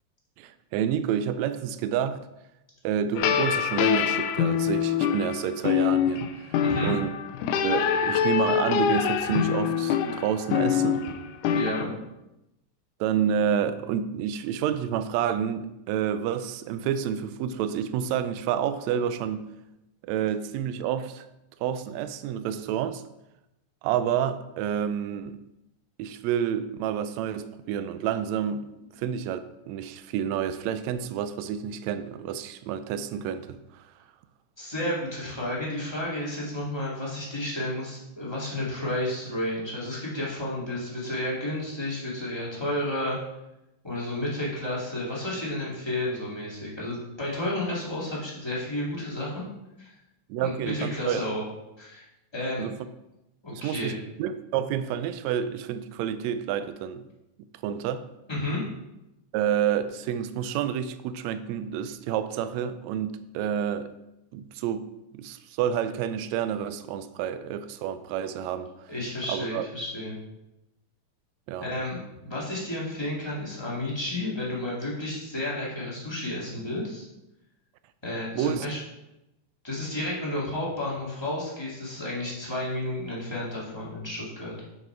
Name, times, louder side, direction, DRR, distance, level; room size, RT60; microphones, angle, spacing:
voice 1, 0.4-2.2 2.8-7.1 7.6-11.0 13.0-19.5 20.0-21.3 21.6-23.0 23.8-25.4 26.0-28.7 29.0-29.4 29.7-33.9 50.3-51.3 52.6-52.8 53.5-57.1 57.6-58.1 59.3-63.9 64.3-68.9 69.3-69.6 71.5-71.7 78.3-78.7, right 9 dB, 80° right, 11 dB, 1.6 m, -29 dB
sound 1, 3.2-11.8, left 8 dB, 85° left, 2.0 m, -25 dB
voice 2, 6.6-6.9 11.4-11.9 34.6-43.2 43.8-49.4 49.8-49.9 50.4-51.4 51.8-52.0 52.3-52.7 53.4-53.9 58.3-58.6 68.9-70.1 71.6-72.0 72.2-77.1 78.0-78.8 79.6-84.5, left 1 dB, 10° left, -6 dB, 1.5 m, -31 dB
6.8 x 6.5 x 4.4 m, 0.92 s
omnidirectional pair, 3.6 m